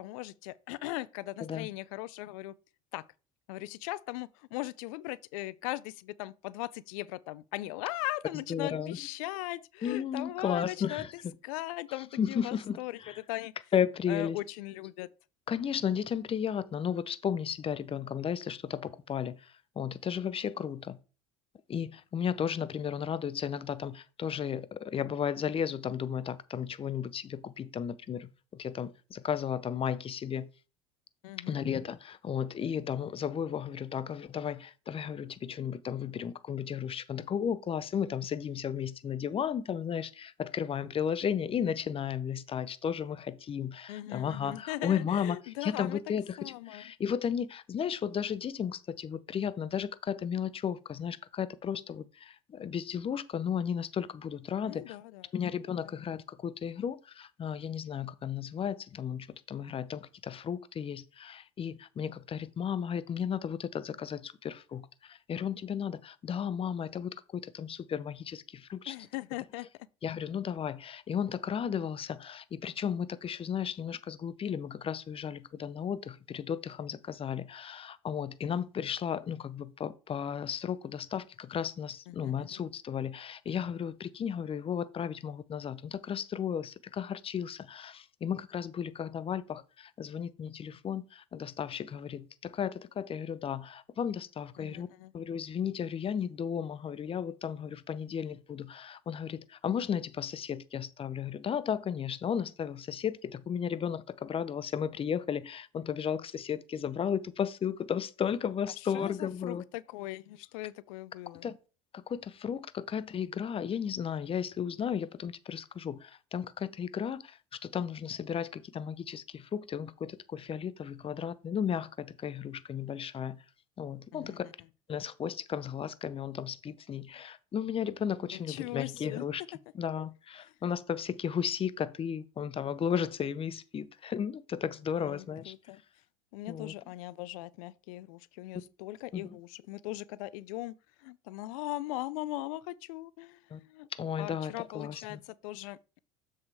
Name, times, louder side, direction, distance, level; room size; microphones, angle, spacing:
voice 1, 0.0-2.5 2.9-3.1 3.5-11.0 11.4-13.5 14.1-15.1 31.2-31.8 43.9-46.0 46.4-46.9 54.7-55.3 55.8-56.0 68.9-69.7 82.1-82.6 94.6-95.1 108.8-111.5 124.1-124.5 128.3-129.3 135.0-135.8 136.3-143.9 144.2-146.0, left 18 dB, 75° left, 0.4 m, -39 dB
voice 2, 8.5-9.0 9.8-11.1 12.2-12.8 13.1-13.2 13.7-14.4 15.5-21.0 21.7-30.5 31.5-46.4 46.7-55.0 55.3-69.0 70.0-94.9 95.1-109.6 111.4-111.6 111.9-123.4 123.8-124.4 124.9-129.4 129.7-135.5 136.5-136.7 139.1-139.4 143.5-143.6 143.9-145.2, left 8 dB, 30° left, 0.7 m, -34 dB
7.4 x 6.4 x 3.5 m
hypercardioid pair, 80°, 17 cm